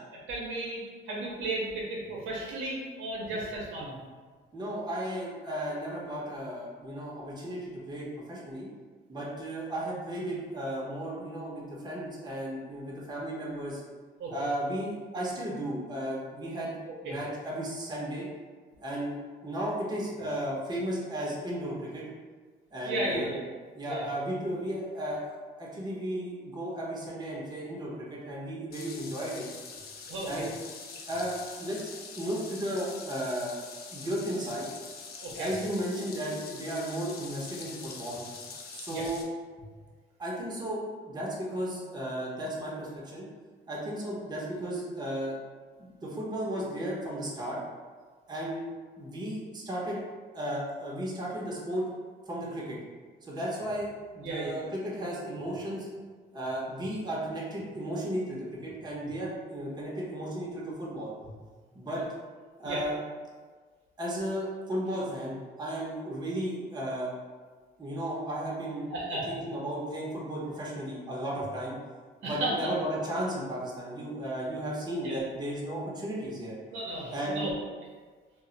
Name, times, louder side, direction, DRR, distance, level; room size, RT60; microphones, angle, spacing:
voice 1, 0.3-0.8 1.1-4.0 14.2-14.3 17.1-17.2 22.8-23.4 23.9-24.1 30.1-30.4 35.2-35.5 38.9-39.0 54.2-54.6 62.6-62.8 68.9-69.4 72.2-72.5 75.0-75.2 76.7-77.5, right 2 dB, 85° right, -4 dB, 0.6 m, -34 dB
voice 2, 4.5-8.7 9.1-13.8 14.3-16.7 17.0-18.3 18.8-19.1 19.4-22.1 22.7-23.3 23.7-29.4 30.2-30.5 31.1-33.6 33.9-34.7 35.4-38.2 38.7-39.3 40.2-43.2 43.7-45.4 45.8-47.6 48.3-48.6 49.0-50.0 50.3-51.9 52.3-52.8 53.2-55.9 56.3-61.1 61.7-62.1 62.6-63.0 64.0-67.2 67.8-71.8 72.2-76.6 77.1-77.5, right 1 dB, 20° right, -5 dB, 0.6 m, -34 dB
sound 1, 28.7-39.2, left 5 dB, 55° left, 0.4 m, -44 dB
2.1 x 2.0 x 3.7 m, 1.5 s
cardioid pair, 90°, 20 cm